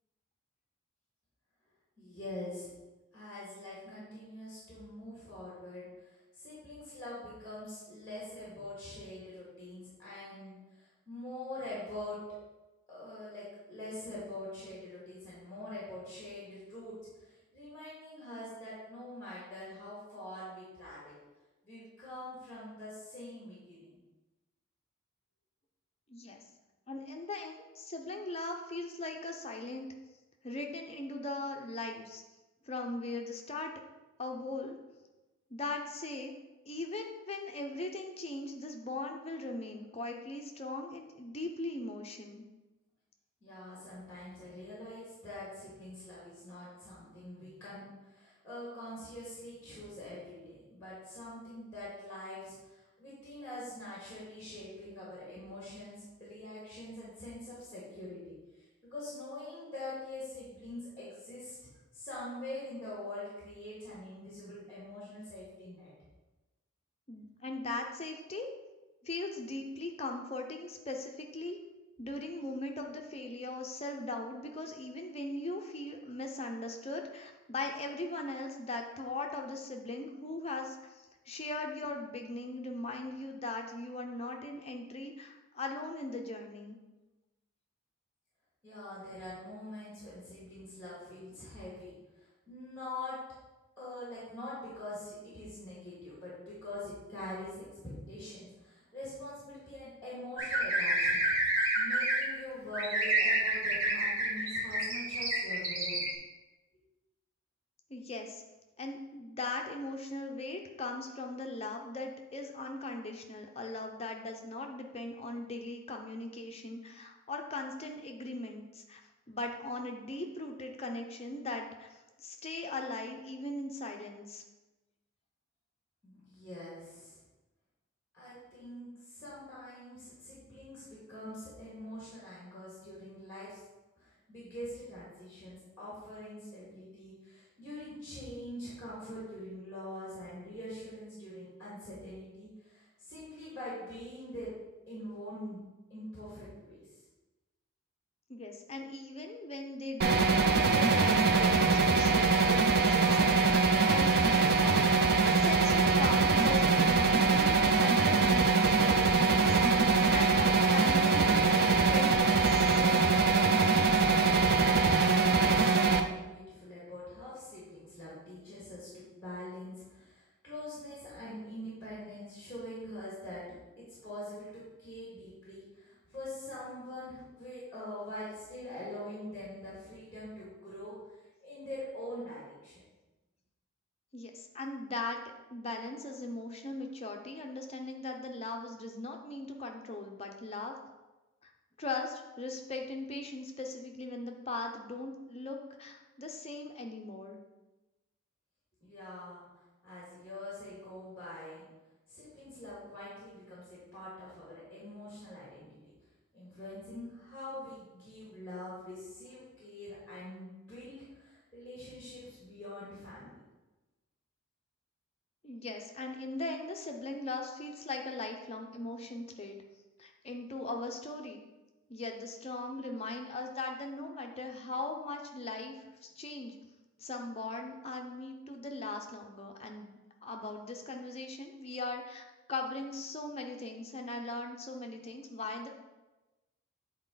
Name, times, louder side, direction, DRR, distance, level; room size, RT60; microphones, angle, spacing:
voice 1, 2.0-2.7 3.1-12.2 12.9-21.2 21.6-24.0 43.4-58.7 58.9-61.6 61.9-65.9 88.6-93.2 93.8-101.3 101.8-106.1 126.0-127.2 128.1-133.6 134.0-144.5 144.9-145.6 145.9-147.0 164.4-182.8 198.8-199.4 199.8-201.6 202.1-205.8 206.3-213.3, left 1 dB, 10° left, -8 dB, 2.1 m, -44 dB
voice 2, 26.1-26.4 26.9-29.9 30.4-32.2 32.6-33.7 34.2-34.8 35.5-36.3 36.7-42.4 67.1-68.5 69.0-71.6 72.0-86.8 107.9-108.4 108.8-119.0 119.3-124.4 148.3-159.8 160.1-162.1 162.4-163.3 184.1-185.2 185.5-190.7 191.4-191.5 191.8-197.4 215.4-219.6 220.0-221.5 221.9-226.6 227.0-235.7, left 2 dB, 30° left, 3 dB, 0.6 m, -39 dB
sound 1, 100.4-102.2 102.7-106.1, right 1 dB, 80° right, 1.6 m, -29 dB
sound 2, 150.0-166.0, right 4 dB, 50° right, 0.5 m, -24 dB
8.6 x 4.2 x 3.9 m, 1.1 s
head